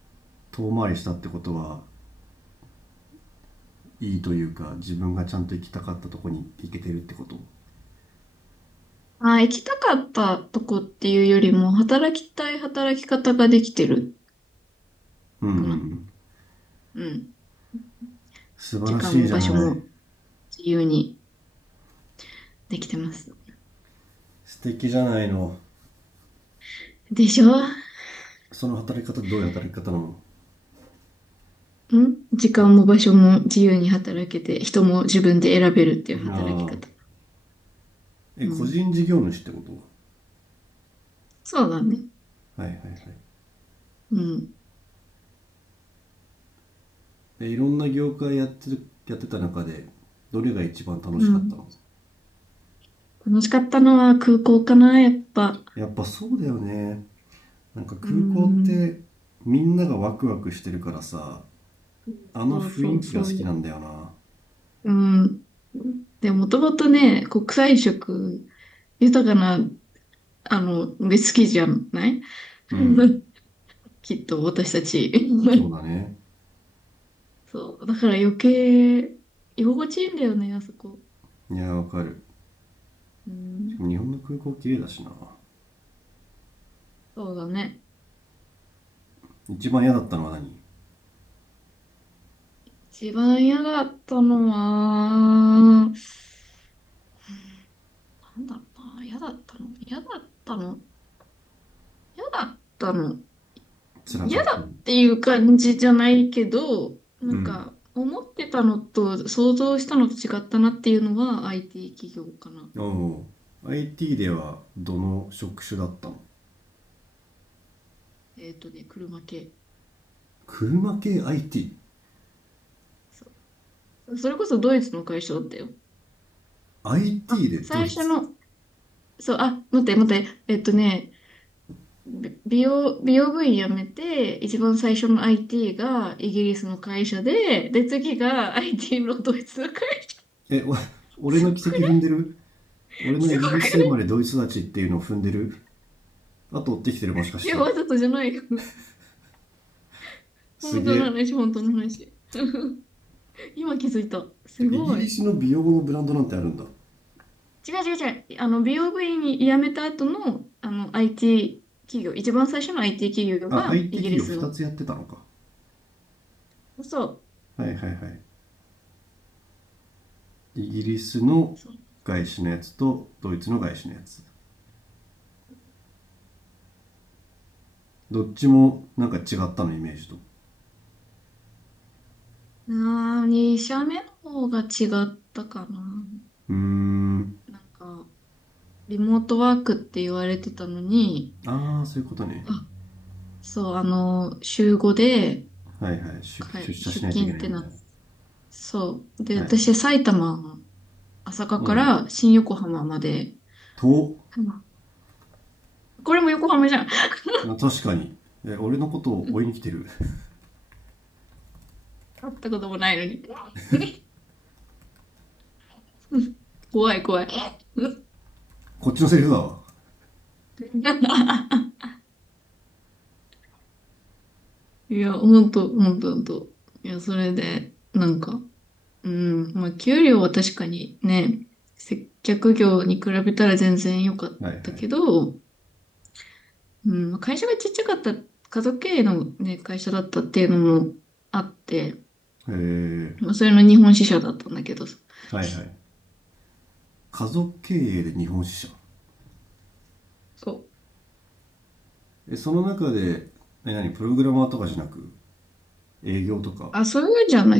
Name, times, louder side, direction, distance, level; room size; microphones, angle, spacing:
voice 1, 0.5-1.8 4.0-7.4 15.4-16.0 18.6-19.8 24.5-25.6 28.5-30.2 30.8-30.9 36.2-36.8 38.4-39.8 42.6-43.1 47.4-49.9 50.3-51.3 55.8-57.0 57.3-57.4 57.7-59.0 59.4-61.4 62.3-64.1 72.7-73.0 75.6-76.1 81.5-82.2 83.8-85.4 89.5-90.6 104.1-104.7 107.3-107.6 112.7-113.2 113.6-116.2 120.5-121.7 126.8-128.1 140.5-142.3 143.0-145.6 146.5-147.6 148.6-148.7 149.9-150.2 150.6-151.1 154.6-156.7 163.5-165.2 167.6-168.2 170.6-171.6 172.1-174.2 178.1-180.2 186.5-187.3 191.4-192.5 193.2-193.5 195.8-197.8 199.3-199.5 201.6-201.9 203.8-204.2 207.4-208.1 208.4-210.2 213.5-213.8 218.8-219.6 234.4-234.8 242.5-243.2 245.3-245.7 247.1-248.8 252.3-253.3 253.6-255.1 256.0-256.8, right 1 dB, 20° right, 1.0 m, -25 dB
voice 2, 9.2-12.1 12.4-14.0 15.6-15.8 16.9-17.2 18.9-19.7 20.6-21.0 22.2-22.4 22.7-23.2 26.6-28.3 31.9-36.5 38.4-38.7 41.5-42.0 44.1-44.4 51.1-51.5 53.3-55.5 58.0-58.8 62.1-62.2 62.5-63.4 64.8-65.3 65.7-66.0 66.2-68.4 69.0-69.7 70.5-73.1 74.0-75.6 77.5-79.1 79.6-81.0 83.3-83.8 87.2-87.7 93.0-96.1 97.3-97.5 98.4-99.3 99.6-100.2 100.5-100.7 102.2-102.5 102.8-103.1 104.1-104.6 104.9-106.9 107.2-107.7 108.0-112.7 118.4-119.4 124.1-125.7 127.7-128.2 129.3-131.0 132.1-140.0 141.7-141.9 142.9-143.9 147.4-148.6 150.0-150.2 150.6-152.0 152.3-152.7 153.4-154.2 154.6-155.0 157.7-160.4 160.6-161.5 161.9-164.4 166.9-167.1 182.7-185.1 185.3-186.2 187.8-188.0 188.9-191.2 192.5-192.6 193.6-195.4 196.5-197.6 198.6-199.0 199.3-200.6 201.3-203.3 204.4-204.6 206.0-207.5 209.3-209.4 212.2-213.9 216.1-216.2 216.7-217.5 217.8-218.0 220.6-221.9 224.9-226.4 226.8-227.6 227.9-228.4 229.0-231.4 231.9-232.0 232.2-234.3 234.8-235.3 236.8-238.2 238.5-240.8 241.3-241.9 243.2-244.9 245.2-245.5 250.5-250.6 256.7-257.5, equal, 5° left, 1.2 m, -20 dB
16.0 x 7.4 x 2.5 m
head